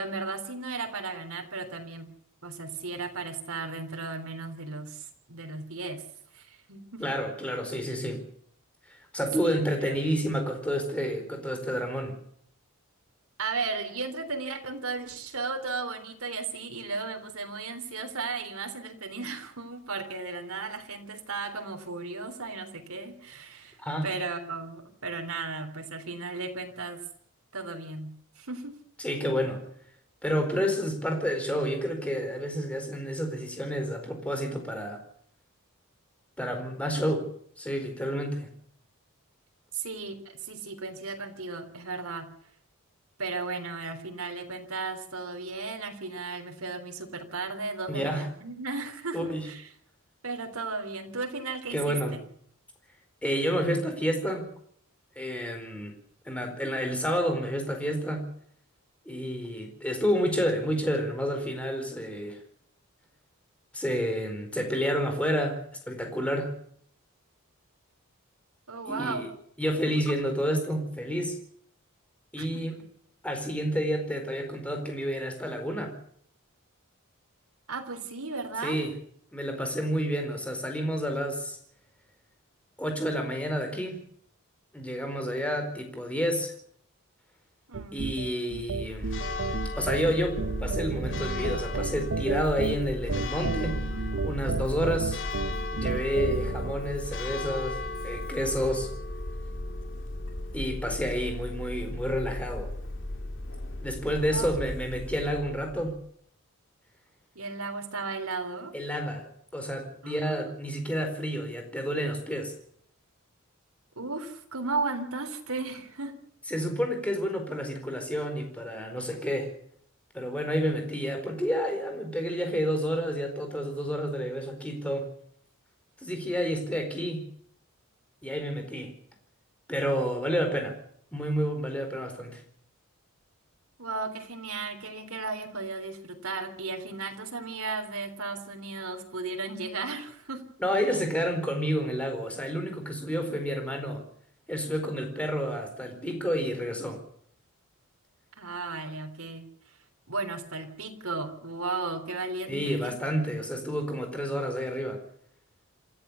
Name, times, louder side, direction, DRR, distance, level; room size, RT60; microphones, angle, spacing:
voice 1, 0.0-2.1 2.4-6.0 6.3-7.0 9.4-10.0 13.4-27.0 27.5-28.1 28.4-28.7 36.9-37.0 39.7-42.3 43.2-49.7 50.2-52.2 68.7-69.3 70.1-70.2 72.4-72.5 77.7-78.8 87.7-88.0 104.3-104.5 107.4-108.7 110.0-110.5 114.0-116.2 133.8-140.4 140.9-141.0 148.4-149.5 150.1-152.9, right 3 dB, 80° right, 5 dB, 3.5 m, -35 dB
voice 2, 7.0-8.3 8.9-12.2 23.8-24.1 29.0-29.7 30.2-35.0 36.4-37.3 37.6-38.5 47.9-48.3 49.1-49.5 51.7-52.2 53.2-54.5 55.2-55.9 56.2-58.3 59.1-62.4 63.7-66.5 68.8-69.3 69.6-71.4 72.3-72.8 73.2-75.9 78.6-78.9 79.3-81.6 82.8-84.0 84.7-86.5 87.9-89.1 89.7-93.8 94.2-95.2 95.7-98.9 100.5-102.7 103.8-106.0 108.7-112.5 116.5-119.5 120.1-125.1 126.0-127.2 128.2-128.9 129.7-130.8 131.1-132.4 140.6-144.0 144.5-147.0 152.5-155.0, equal, 5° left, 5 dB, 4.5 m, -30 dB
sound 1, 87.7-96.7, right 3 dB, 65° right, 0.7 m, -32 dB
Church bell, 88.8-106.0, left 2 dB, 55° left, 2.9 m, -36 dB
27.5 x 14.0 x 7.0 m, 0.65 s
head